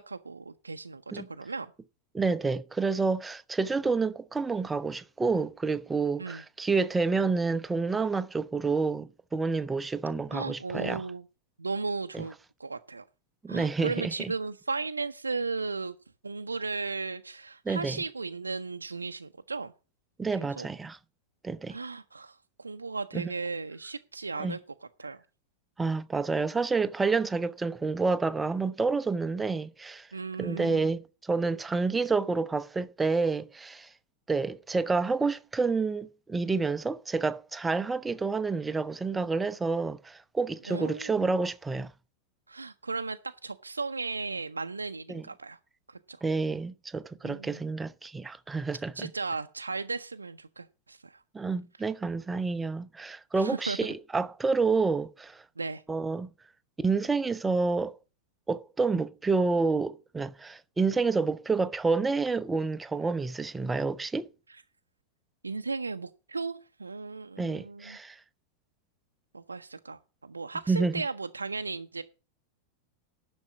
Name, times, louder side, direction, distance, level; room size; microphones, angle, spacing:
voice 1, 0.0-1.7 6.2-6.4 10.3-11.2 11.6-12.3 12.6-13.0 13.5-16.0 16.2-19.7 20.3-20.7 21.7-24.6 25.0-25.2 30.1-30.9 40.7-41.2 42.5-45.6 45.9-46.2 47.2-47.6 48.9-51.2 53.4-53.9 55.6-55.8 64.5-64.6 65.4-68.0 69.3-72.0, right 4 dB, 80° right, 0.5 m, -36 dB
voice 2, 2.1-11.0 12.1-12.2 13.4-14.3 17.7-18.0 20.2-21.0 21.4-21.8 23.1-23.3 24.4-24.6 25.8-30.1 30.4-33.9 34.3-41.9 45.1-45.2 46.2-49.1 51.3-55.4 55.9-56.3 56.8-58.0 58.5-64.3 67.4-68.2 70.7-71.0, right 4 dB, 10° right, 0.6 m, -29 dB
10.5 x 6.2 x 7.0 m
figure-of-eight pair, 90°, 0 cm